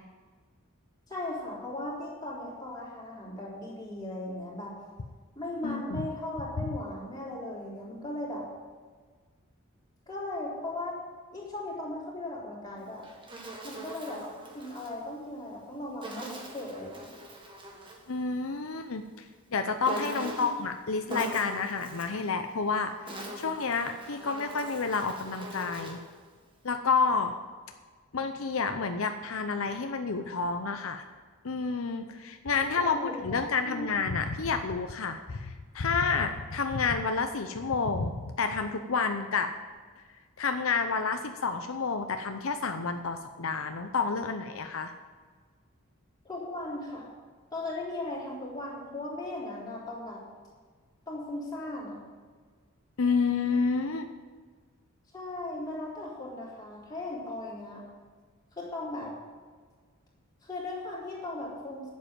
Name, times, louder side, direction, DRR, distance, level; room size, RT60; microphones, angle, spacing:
voice 1, 1.1-4.7 5.4-8.5 10.1-11.0 11.3-13.0 13.6-14.2 14.5-17.2 20.2-20.5 32.8-33.9 46.2-47.1 47.5-50.2 51.1-52.0 55.1-57.8 58.6-59.1 60.4-61.9, left 1 dB, 20° left, -6 dB, 4.1 m, -37 dB
voice 2, 5.6-6.1 18.1-19.3 19.5-26.0 26.6-27.3 28.1-31.0 31.4-39.5 40.4-44.9 53.0-54.1, left 4 dB, 75° left, 7 dB, 0.7 m, -29 dB
Insect, 12.8-15.0 16.0-18.1 19.8-20.7 21.1-22.2 22.9-26.1, right 1 dB, 25° right, 1.6 m, -41 dB
11.5 x 7.5 x 8.9 m, 1.5 s
head